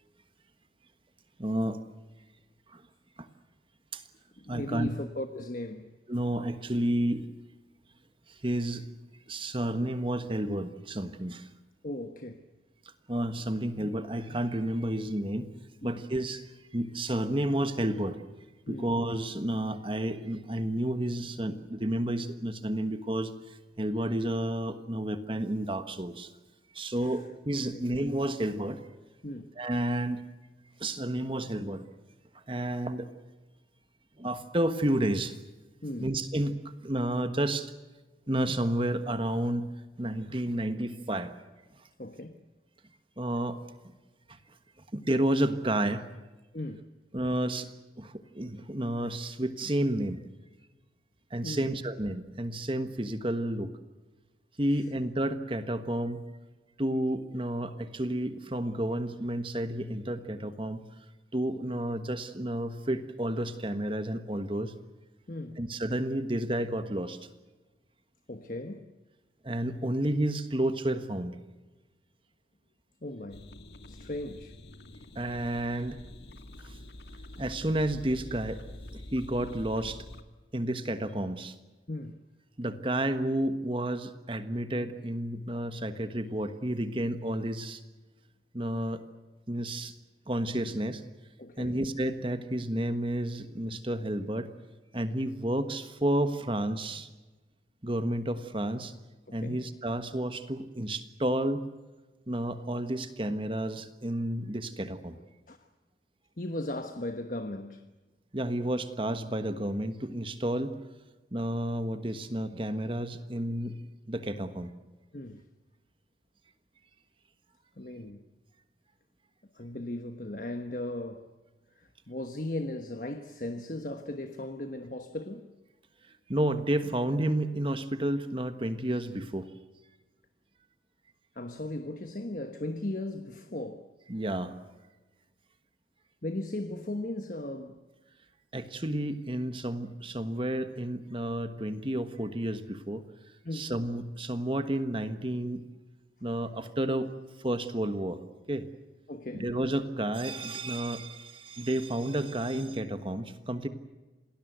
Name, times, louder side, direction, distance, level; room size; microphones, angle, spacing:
voice 1, 1.4-1.8 2.7-2.8 3.2-3.3 3.9-4.0 4.5-4.9 6.1-7.3 8.3-8.9 9.3-11.5 13.1-15.5 15.8-18.2 18.7-26.3 26.7-28.8 29.6-30.2 30.8-31.8 32.5-33.1 34.2-35.4 36.0-36.6 36.8-37.7 38.3-39.7 40.0-41.3 43.2-43.6 43.8-43.9 44.3-44.4 44.9-46.1 47.1-47.7 48.0-50.2 51.3-53.7 54.6-56.2 56.8-60.9 61.3-64.7 65.6-67.2 69.4-71.4 75.1-76.0 76.6-76.8 77.4-78.6 78.9-80.0 80.5-81.5 82.6-87.8 88.5-89.0 89.5-89.9 90.3-91.0 91.6-94.5 94.9-97.1 97.8-98.9 99.3-101.7 102.3-105.2 108.3-110.8 111.3-113.8 114.1-114.7 126.3-129.5 134.1-134.5 138.5-143.0 143.5-145.6 146.2-147.1 147.4-148.2 148.5-148.7 149.4-153.7, right 1 dB, 30° right, 1.4 m, -31 dB
voice 2, 4.4-5.9 11.8-12.5 15.8-16.0 18.7-18.9 27.0-27.2 27.7-27.8 29.2-29.5 35.8-36.1 42.0-42.4 46.5-46.9 51.4-51.7 65.3-65.6 68.3-68.9 73.0-73.4 73.9-74.6 81.9-82.2 91.4-91.8 99.3-99.6 105.5-105.6 106.4-107.8 115.1-115.4 117.8-118.2 119.5-121.3 121.7-125.5 131.3-133.9 136.2-137.8 143.4-143.7 149.1-149.5, left 1 dB, 45° left, 1.3 m, -37 dB
sound 1, 73.3-80.2, left 1 dB, 75° left, 2.1 m, -46 dB
28.0 x 19.5 x 8.0 m
head